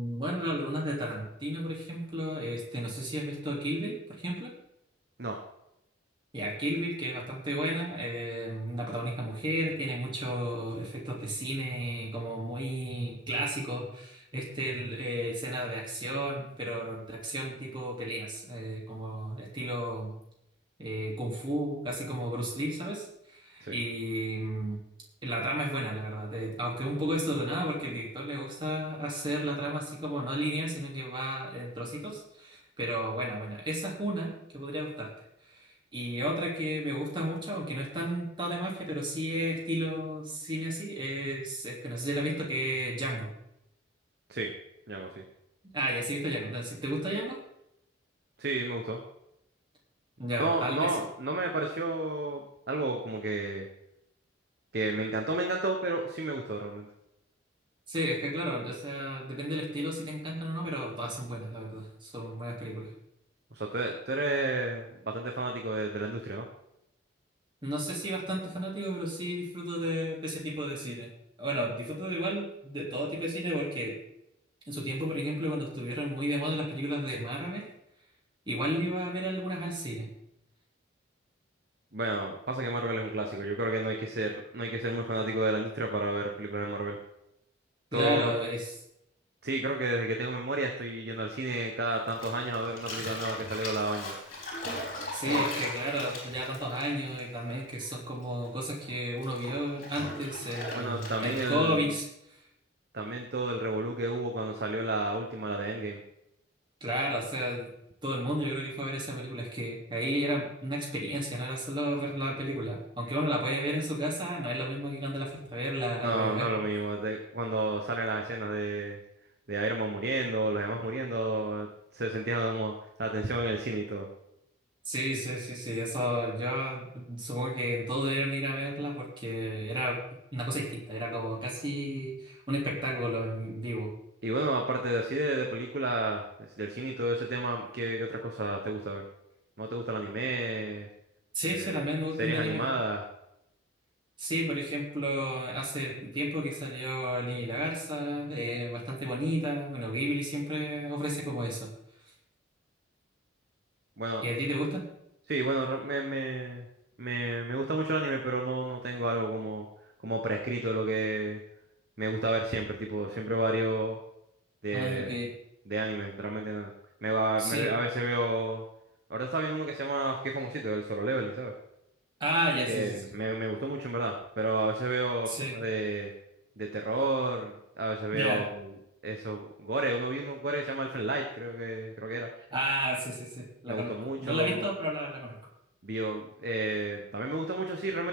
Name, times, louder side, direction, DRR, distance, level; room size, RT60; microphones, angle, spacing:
voice 1, 0.0-4.5 6.3-20.1 20.8-24.8 25.2-35.1 35.5-35.7 35.9-43.3 45.7-47.4 50.2-50.9 57.9-62.9 67.6-71.1 71.4-73.9 74.7-77.6 78.5-80.1 87.9-88.7 95.1-102.1 106.8-107.7 108.0-116.5 124.8-130.0 130.3-133.9 141.3-142.6 144.2-151.7 154.2-154.8 164.7-165.3 167.4-167.7 172.2-173.0 175.3-175.5 178.1-178.4 182.5-183.9 184.2-185.4, equal, 25° right, -2 dB, 3.2 m, -33 dB
voice 2, 48.4-49.0 50.4-53.6 54.7-56.9 63.5-66.4 81.9-87.0 87.9-88.3 89.4-94.1 95.2-95.4 100.7-101.8 102.9-106.0 116.0-119.0 119.5-122.7 123.0-124.1 134.2-139.0 139.6-140.9 141.5-141.9 142.2-143.0 154.0-154.2 155.3-156.6 157.0-159.6 160.0-161.4 162.0-164.0 164.6-165.1 165.7-166.7 167.0-168.6 169.1-171.5 172.7-176.1 176.6-178.7 179.0-182.3 183.7-184.6 185.8-188.1, right 2 dB, 55° right, 3 dB, 1.2 m, -31 dB
Bathtub (filling or washing), 92.1-97.9 98.2-101.8, left 1 dB, 45° left, 5.1 m, -38 dB
19.5 x 8.0 x 3.8 m, 0.80 s
head